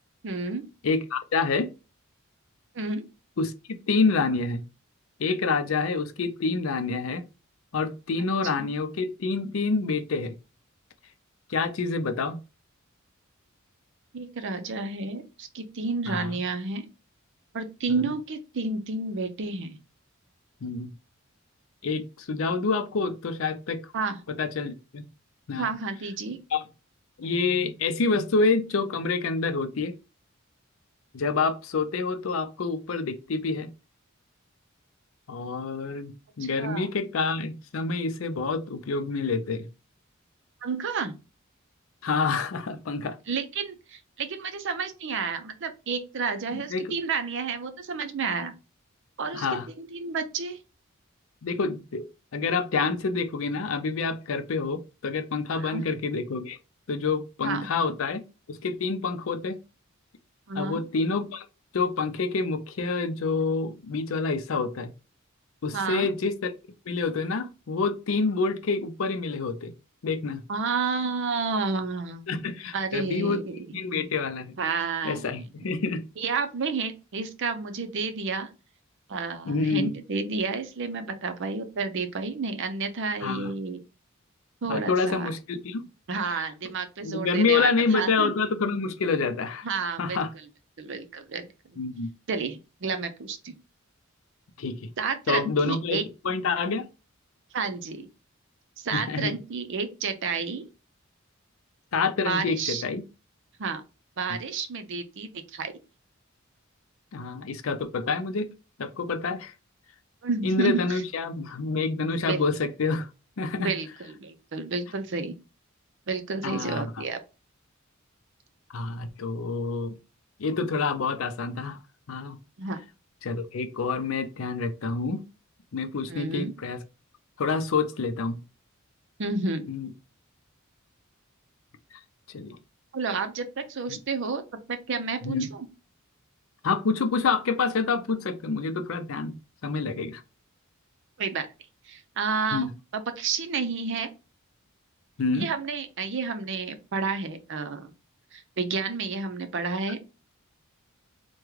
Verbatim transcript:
हम्म। एक राजा है, हम्म। उसकी तीन रानियां हैं। एक राजा है, उसकी तीन रानियां हैं, और तीनों अच्छा। रानियों के तीन तीन बेटे हैं। क्या चीजें बताओ। एक राजा है, उसकी तीन हाँ। रानियां हैं और तीनों हम्म, के तीन तीन बेटे हैं। हम्म। एक सुझाव दूं आपको तो शायद तक हाँ पता चल जाए। हाँ हाँ। हाँ, दीजिए। अब ये ऐसी वस्तु है जो कमरे के अंदर होती है। जब आप सोते हो तो आपको ऊपर दिखती भी है, और अच्छा। गर्मी के कारण समय इसे बहुत उपयोग में लेते हैं। पंखा। हाँ पंखा। लेकिन लेकिन मुझे समझ नहीं आया, मतलब एक राजा है, उसकी देखो। तीन रानियां हैं, वो तो समझ में आया। और उसके हाँ तीन तीन बच्चे। देखो, अगर आप ध्यान से देखोगे ना, अभी भी आप घर पे हो, तो अगर पंखा बंद हाँ करके देखोगे तो जो हाँ पंखा होता है उसके तीन पंख होते हैं। अब वो हाँ तीनों पंख, जो पंखे के मुख्य जो बीच वाला हिस्सा होता है, उससे हाँ जिस तरह से मिले होते हैं ना, वो तीन बोल्ट के ऊपर ही मिले होते हैं। देखना। हाँ। अरे। तभी वो तीन तीन बेटे वाला है। हाँ, ऐसा है। ये आपने हिंट इसका मुझे दे दिया। हिंट हम्म। दे दिया, इसलिए मैं बता पाई, उत्तर दे पाई, नहीं अन्यथा हाँ, ये और थोड़ा थोड़ा सा सा। मुश्किल थी। हाँ, दिमाग पे जोर गर्मी देने वाला वाला नहीं था। बताया होता तो थोड़ा मुश्किल हो जाता। हाँ, बिल्कुल बिल्कुल बिल्कुल बिल्कुल। हम्म, चलिए, अगला मैं पूछती हूँ। ठीक है। सात तो रंग अब की दोनों का एक एक। पॉइंट आ गया। हाँ जी। सात रंग की एक चटाई। सात रंग की एक बारिश। चटाई। हाँ, बारिश में देती दिखाई। हाँ, इसका तो पता है मुझे, सबको पता है। इंद्रधनुष या मेघधनुष आप बोल बिल- सकते हो। बिल्कुल बिल्कुल बिल्कुल सही। बिल्कुल सही जवाब हाँ। दिया आप। हाँ तो ये तो थोड़ा बहुत आसान था। हाँ। हाँ। चलो एक और मैं ध्यान रखता हूँ, मैं पूछने की हम्म प्रयास, थोड़ा सोच लेता हूँ। हम्म हम्म। हम्म, चलिए। बोलो, आप जब तक सोचते हो तब तक क्या मैं हम्म, पूछूं? हाँ पूछो पूछो, आपके पास है तो आप पूछ सकते हो, मुझे तो थोड़ा ध्यान समय लगेगा। कोई बात नहीं। हम्म। आ पक्षी नहीं है। ये हम्म। हमने ये हमने पढ़ा है, अ, विज्ञान में ये हमने पढ़ा है।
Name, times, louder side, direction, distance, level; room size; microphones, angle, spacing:
voice 1, 0.2-0.6 2.7-3.1 8.6-8.7 14.1-16.9 17.5-19.8 23.9-24.2 25.6-26.4 36.4-36.9 40.6-41.2 43.3-48.5 49.2-50.6 55.5-55.8 57.4-57.7 60.5-60.8 65.7-66.1 70.5-72.2 72.7-73.8 74.6-75.5 76.2-78.5 79.1-83.8 84.6-85.3 86.1-88.3 89.6-90.2 90.8-91.8 92.3-93.5 95.0-96.0 97.5-98.1 98.8-100.7 102.2-102.8 103.6-103.8 104.2-105.7 110.2-111.0 112.0-112.5 113.5-115.3 116.1-117.2 122.6-122.8 126.1-126.5 129.2-129.7 132.9-134.4 134.7-135.7 141.2-141.5 141.9-142.7 142.9-144.1 145.4-147.9 148.3-150.1, right 4 dB, 60° right, 0.6 m, -30 dB
voice 2, 0.8-1.7 3.4-3.5 3.9-4.6 5.2-7.2 7.7-10.4 11.5-12.4 16.1-16.3 20.6-20.9 21.8-23.9 24.3-25.0 25.5-25.7 26.5-26.6 27.2-29.9 31.1-33.7 35.3-39.7 42.0-43.2 46.5-46.9 49.3-49.7 51.4-56.6 56.9-58.2 58.5-59.6 60.5-61.4 61.7-64.9 65.6-66.5 66.9-69.7 70.0-70.4 72.3-74.6 75.0-76.0 79.5-79.9 83.2-83.5 84.7-85.9 86.3-86.4 87.0-89.7 90.0-90.3 91.8-92.1 94.6-94.9 95.3-96.0 96.2-96.9 98.9-99.4 101.9-103.0 107.1-108.5 108.8-109.5 110.4-113.1 113.4-113.7 116.4-117.0 118.7-120.0 120.4-121.8 122.1-122.4 123.2-125.2 125.7-126.8 127.4-128.4 129.7-129.9 132.3-132.6 133.9-134.0 135.2-135.5 136.6-139.3 139.6-140.2 142.5-142.7 145.2-145.5, left 4 dB, 70° left, 0.5 m, -27 dB
3.5 x 2.2 x 3.1 m
head